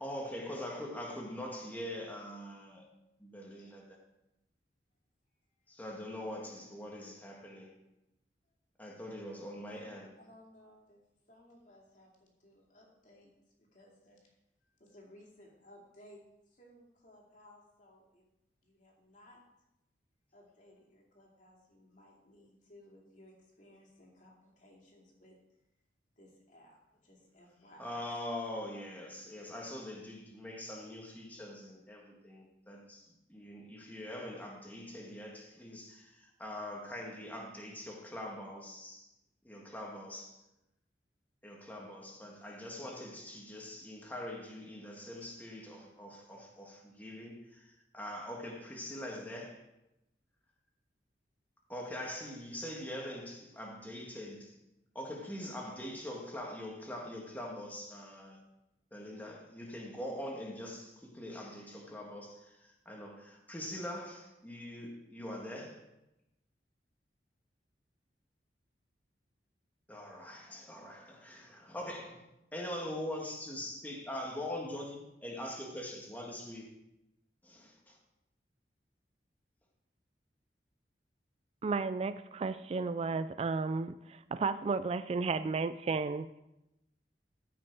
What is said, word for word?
Oh, okay, because I could I could not hear uh, Berlin at that. So I don't know what is what is happening. I thought it was on my end. I don't know if some of us have to do updates because there was a recent update to Clubhouse. So if you have not updated your Clubhouse, you might need to if you're experiencing complications with this app. Just F Y I. Oh yes, yes. I saw they did make some new features and everything. That you, if you haven't updated yet, please uh, kindly update your Clubhouse, your Clubhouse, your Clubhouse. But I just wanted to just encourage you in the same spirit of of of, of giving. Uh, okay, Priscilla is there. Okay, I see. You said you haven't updated. Okay, please update your club, your club, your Clubhouse, uh, Belinda. You can go on and just quickly update your Clubhouse. I know, Priscilla, you you are there. All right, all right. Okay. Anyone who wants to speak, uh, go on, Johnny, and ask your questions while it's reading. My next question was, um, Apostle More Blessing had mentioned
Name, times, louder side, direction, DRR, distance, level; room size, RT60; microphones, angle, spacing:
voice 1, 0.0-2.9 3.2-4.0 5.7-7.7 8.8-10.1 27.8-39.1 39.4-40.4 41.4-49.6 51.7-54.6 55.0-58.4 58.9-65.8 69.9-72.2 72.5-76.7 77.4-78.0, left 1 dB, 10° left, -1 dB, 1.7 m, -43 dB
voice 2, 9.4-9.8 10.2-11.0 11.3-13.3 13.6-14.3 14.8-18.3 18.6-19.4 20.3-25.4 26.2-28.2, left 1 dB, 45° left, -1 dB, 2.6 m, -59 dB
voice 3, 81.6-86.4, right 4 dB, 35° right, 13 dB, 0.3 m, -33 dB
14.5 x 5.9 x 4.6 m, 0.90 s
head